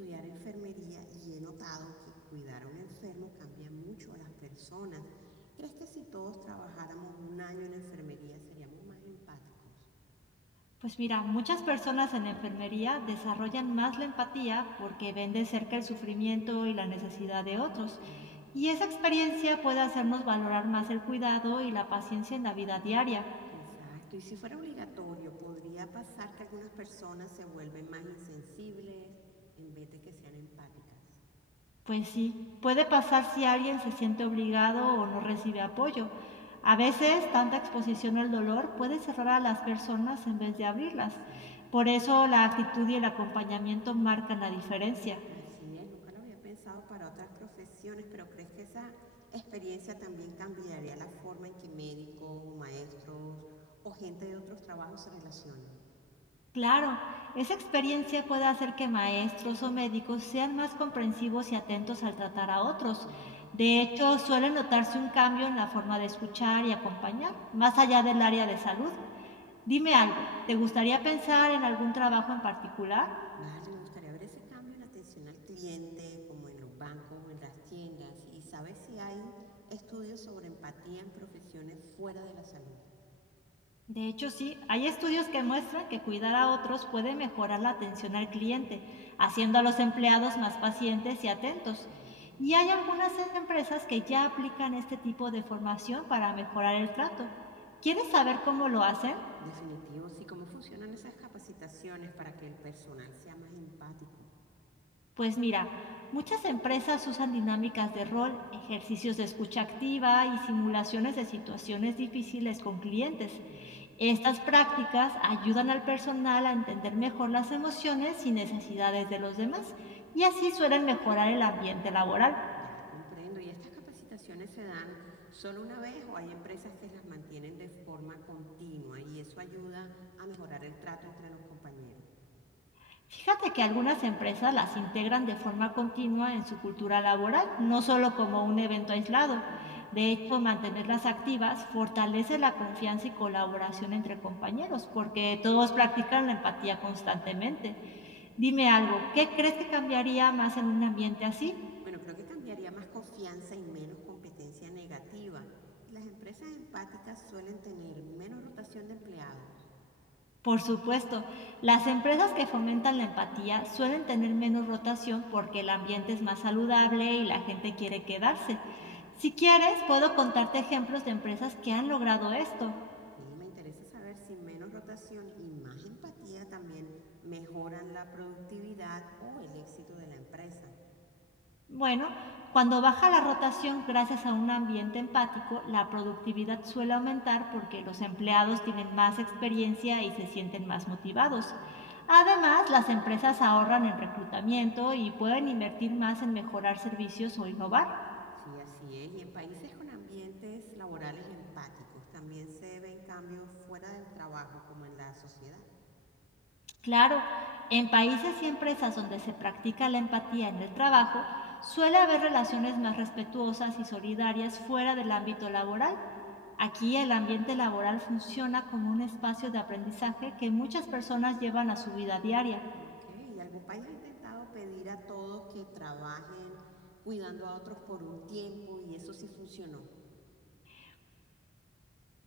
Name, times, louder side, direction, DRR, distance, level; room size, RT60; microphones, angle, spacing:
voice 1, 0.0-5.3 5.6-9.7 18.0-18.5 23.5-29.1 29.6-31.0 41.3-41.6 45.3-49.0 49.3-55.8 63.0-63.5 67.2-67.3 73.4-79.3 79.7-82.8 91.9-92.5 99.4-104.3 113.4-113.9 122.6-131.9 139.5-139.9 147.9-148.2 151.8-155.5 155.9-159.5 168.8-169.1 173.2-176.9 177.2-180.7 191.6-192.1 198.3-205.7 219.1-219.3 222.7-226.6 227.0-229.9, right 2 dB, 85° right, 2 dB, 1.9 m, -46 dB
voice 2, 10.8-23.2 31.9-32.3 32.6-45.2 56.5-57.0 57.3-68.9 69.7-73.1 83.9-91.8 92.1-97.3 97.8-99.2 105.2-105.7 106.1-122.4 133.1-147.7 148.0-151.5 160.4-172.7 181.7-197.9 206.8-216.0 216.6-222.6 230.8-231.0, left 2 dB, 40° left, 6 dB, 1.1 m, -29 dB
23.0 x 21.5 x 10.0 m, 2.9 s
head